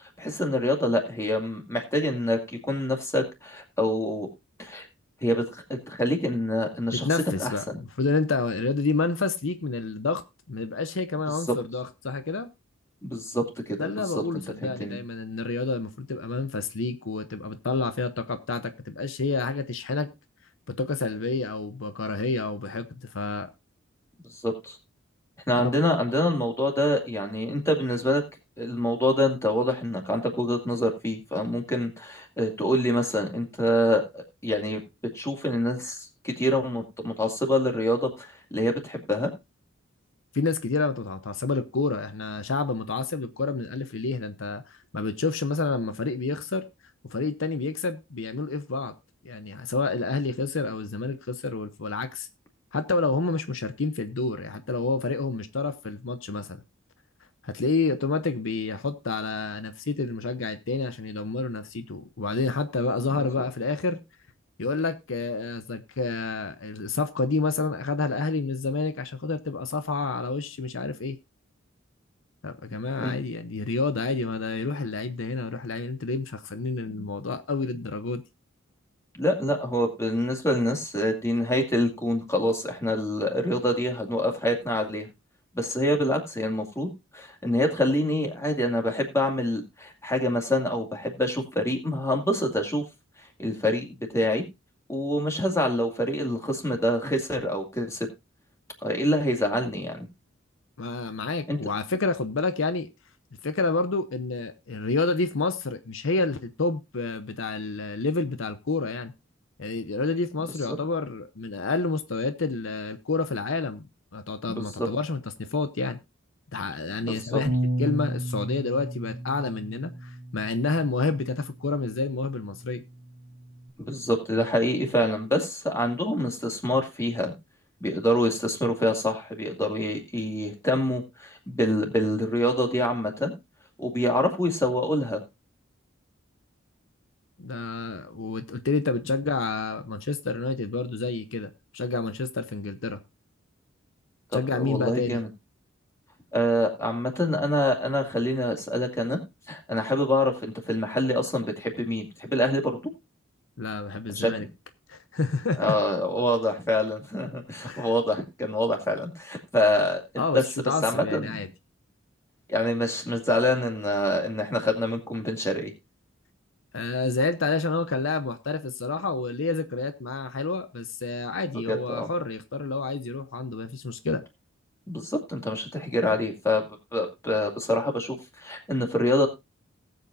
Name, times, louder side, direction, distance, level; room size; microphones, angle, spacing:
voice 1, 0.2-4.3 4.6-4.9 5.2-7.1 7.4-7.8 13.0-15.0 24.3-24.8 25.5-28.2 28.6-34.8 35.1-39.3 63.1-63.2 73.0-73.1 76.9-77.1 79.2-85.1 85.5-92.8 93.4-93.9 94.1-94.4 94.9-98.1 98.8-100.0 101.5-101.6 110.7-110.8 114.6-114.9 117.1-117.4 123.8-127.3 127.8-133.3 133.8-135.2 144.5-145.3 146.3-149.2 149.5-152.9 154.1-154.5 155.6-160.0 160.3-160.4 160.8-161.4 162.5-165.7 171.7-172.1 174.9-176.6 176.9-179.3, left 1 dB, 15° left, 2.4 m, -26 dB
voice 2, 6.9-10.2 10.5-12.5 13.8-20.1 20.7-23.5 25.6-25.7 40.3-46.6 47.1-48.9 49.2-52.3 52.7-56.6 57.4-64.0 64.6-71.2 72.4-78.2 100.8-102.9 103.4-109.1 109.6-113.8 114.1-116.0 116.5-122.8 137.4-143.0 144.3-145.2 153.6-154.5 154.9-155.8 157.6-157.9 160.2-160.4 160.6-161.5 166.7-174.2, left 3 dB, 75° left, 0.8 m, -29 dB
Bass guitar, 117.4-123.7, right 1 dB, 75° right, 1.5 m, -34 dB
18.5 x 8.0 x 2.6 m
head